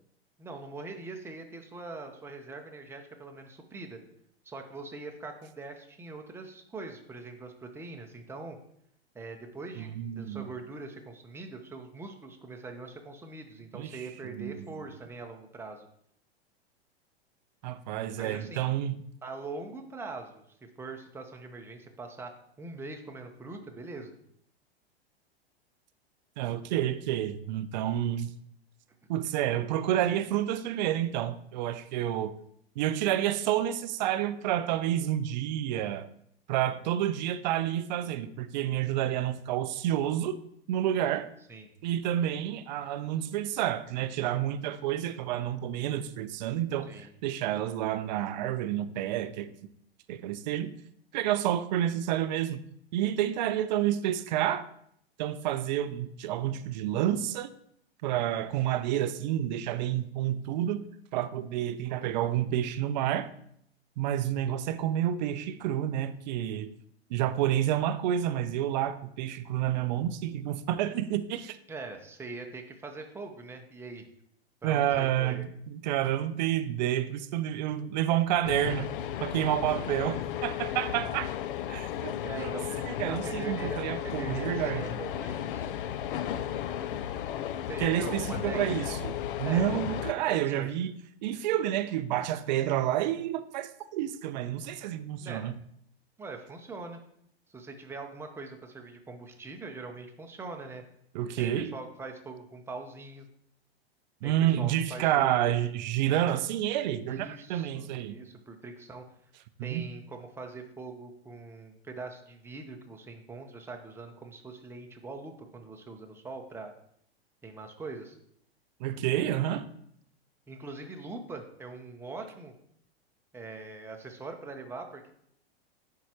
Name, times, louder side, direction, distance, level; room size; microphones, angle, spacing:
voice 1, 0.4-4.0 4.4-8.6 9.1-9.9 10.2-15.9 18.2-18.7 19.2-20.4 20.8-24.1 41.5-41.7 46.9-47.1 58.4-58.5 71.7-74.1 74.6-75.5 79.9-80.2 82.2-82.7 83.1-85.7 87.7-88.7 89.4-89.8 90.3-90.7 95.2-95.5 96.2-97.0 97.5-100.8 101.4-103.3 104.2-105.5 107.1-109.0 109.6-116.7 117.4-118.2 120.5-122.5 123.3-125.1, right 3 dB, 10° right, 0.8 m, -42 dB
voice 2, 9.8-10.5 13.7-14.7 17.6-19.0 26.4-28.3 29.1-32.3 32.8-36.1 36.5-40.4 40.7-41.3 41.8-46.9 47.2-49.5 50.1-50.7 51.1-52.7 52.9-54.6 55.2-57.5 58.0-60.8 61.1-63.3 64.0-66.7 67.1-71.6 74.6-78.9 79.2-81.3 81.7-82.1 82.4-82.5 82.8-84.8 87.8-90.9 91.2-95.5 101.1-101.8 104.2-108.2 109.6-109.9 118.8-119.7, right 11 dB, 45° right, 0.5 m, -29 dB
sound 1, 78.4-90.1, left 10 dB, 55° left, 0.5 m, -34 dB
9.9 x 4.7 x 2.9 m
hypercardioid pair, 105°, 31 cm